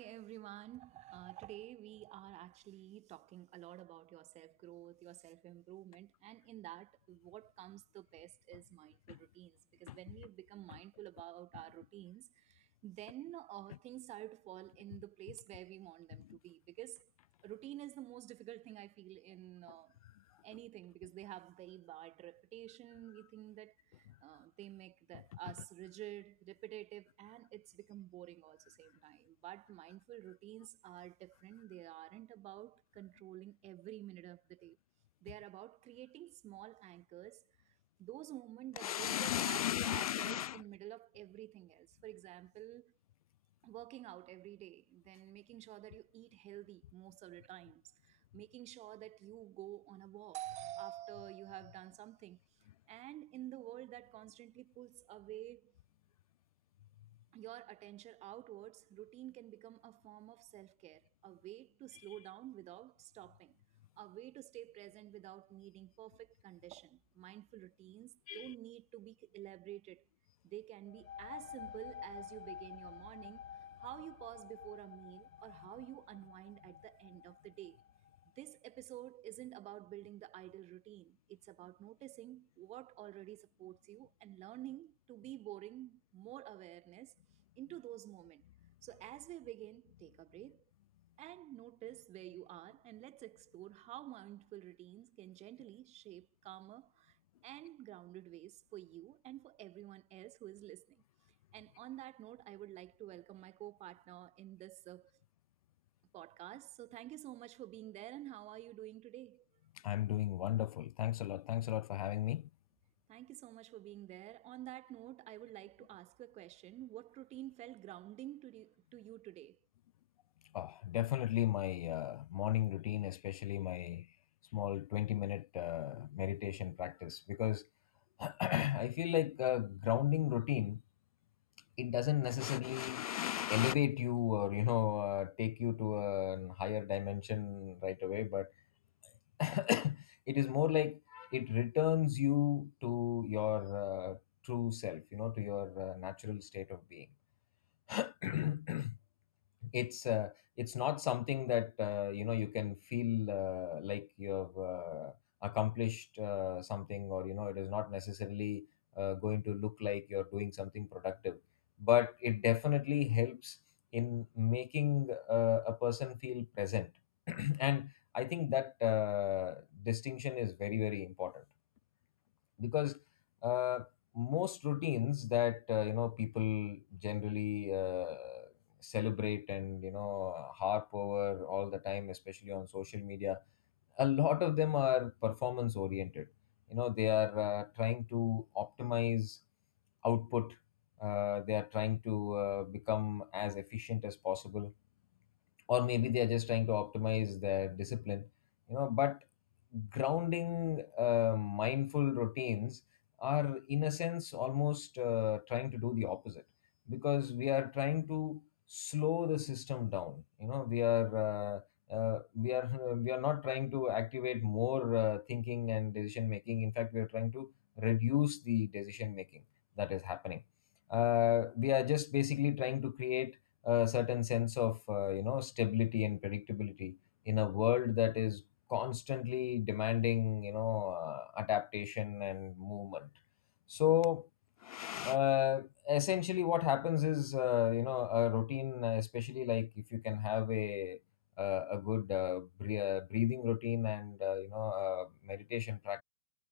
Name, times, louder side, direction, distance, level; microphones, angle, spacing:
voice 1, 0.0-17.1 17.4-19.9 20.4-34.8 35.2-37.5 38.0-42.9 43.6-52.4 52.9-55.7 57.3-63.6 64.0-70.1 70.4-77.8 78.4-87.1 87.6-88.4 88.8-90.6 91.2-97.2 97.4-101.0 101.5-105.1 106.1-109.5 113.1-119.6, right 15 dB, 15° right, 2.1 m, -50 dB
voice 2, 38.8-40.6 68.3-68.5 109.8-112.5 120.5-124.1 124.5-127.7 128.2-130.8 131.8-138.5 139.4-144.2 144.4-147.1 147.9-148.9 149.7-155.1 155.4-158.7 159.0-161.4 161.8-163.6 163.9-166.9 167.3-171.4 172.6-173.0 173.4-173.9 174.1-178.5 178.8-183.4 184.0-186.3 186.7-189.4 190.0-190.6 191.0-194.7 195.7-198.3 198.7-199.2 199.7-202.8 203.2-206.4 206.9-208.4 208.7-211.6 211.9-217.5 217.8-219.3 219.8-220.4 220.9-223.4 223.6-227.0 227.3-228.4 228.7-233.1 233.7-234.3 234.6-241.0 241.4-246.0, left 13 dB, 25° left, 0.8 m, -34 dB
sound 1, 70.8-78.3, left 9 dB, 65° left, 3.0 m, -51 dB
hypercardioid pair, 160°, 44 cm